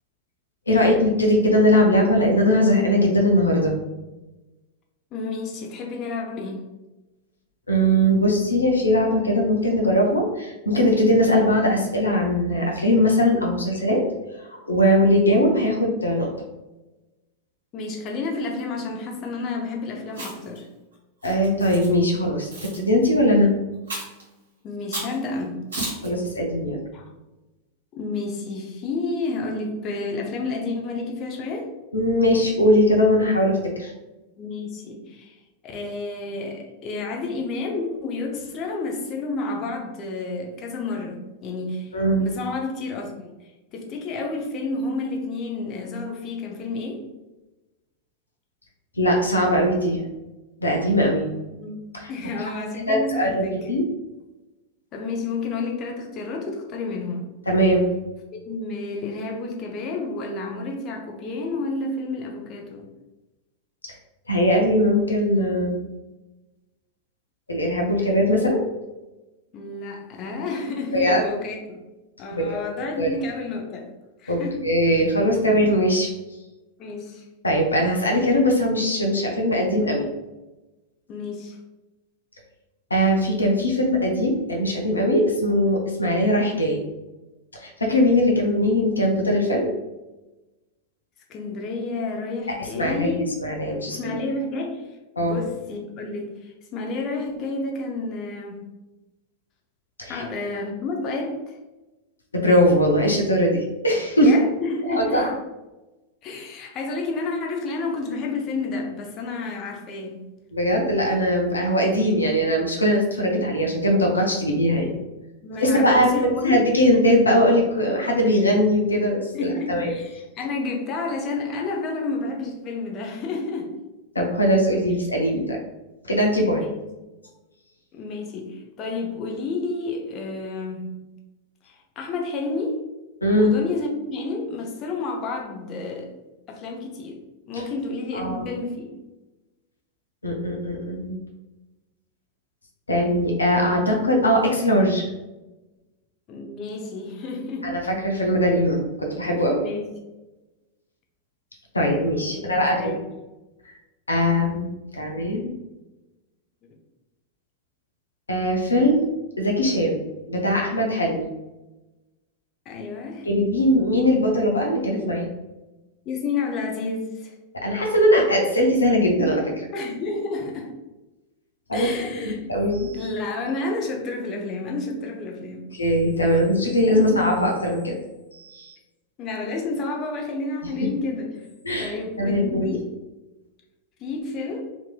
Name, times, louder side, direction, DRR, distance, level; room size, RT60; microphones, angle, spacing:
voice 1, 0.7-3.8 7.7-14.0 14.4-16.3 21.2-23.5 26.0-26.8 31.9-33.9 41.9-42.3 49.0-50.1 50.6-51.3 52.9-53.8 57.5-57.9 64.3-65.8 67.5-68.6 70.9-71.2 72.4-73.1 74.3-76.1 77.4-80.1 82.9-86.8 87.5-89.7 92.8-94.1 95.2-95.4 100.0-100.2 102.3-104.3 104.9-105.3 110.5-114.9 115.6-119.9 124.1-125.6 126.0-126.6 133.2-133.5 137.5-137.6 138.1-138.5 140.2-141.2 142.9-145.1 147.6-149.6 151.7-152.9 154.1-155.5 158.3-159.0 159.4-160.0 160.3-161.3 163.3-165.3 167.5-169.7 171.7-171.9 172.1-173.0 175.8-178.0 178.3-178.7 181.6-182.8, equal, 80° left, 1 dB, 0.6 m, -20 dB
voice 2, 5.1-6.7 17.7-20.7 24.6-25.7 26.9-27.1 27.9-31.7 34.4-47.1 51.5-51.8 52.1-53.6 54.9-57.3 58.3-62.9 69.5-71.8 72.2-73.9 74.2-74.6 76.8-77.2 81.1-81.6 91.3-93.4 93.9-98.7 100.1-101.6 104.2-105.4 106.2-110.3 115.4-116.6 119.3-123.7 126.4-126.8 127.9-131.1 131.6-132.8 133.4-136.1 136.5-138.9 146.3-147.7 149.6-149.9 152.3-153.0 162.7-163.3 166.1-167.3 169.7-170.7 171.7-172.5 173.0-175.7 179.2-181.5 181.8-182.9 184.0-184.7, left 3 dB, 35° left, 1 dB, 0.6 m, -30 dB
Chewing mastication, 20.1-20.6 21.2-21.9 22.5-22.8 23.9-24.2 24.9-25.2 25.7-26.1, right 2 dB, 75° right, 1.4 m, -32 dB
4.3 x 2.7 x 2.2 m, 1.0 s
figure-of-eight pair, 90°, 0 cm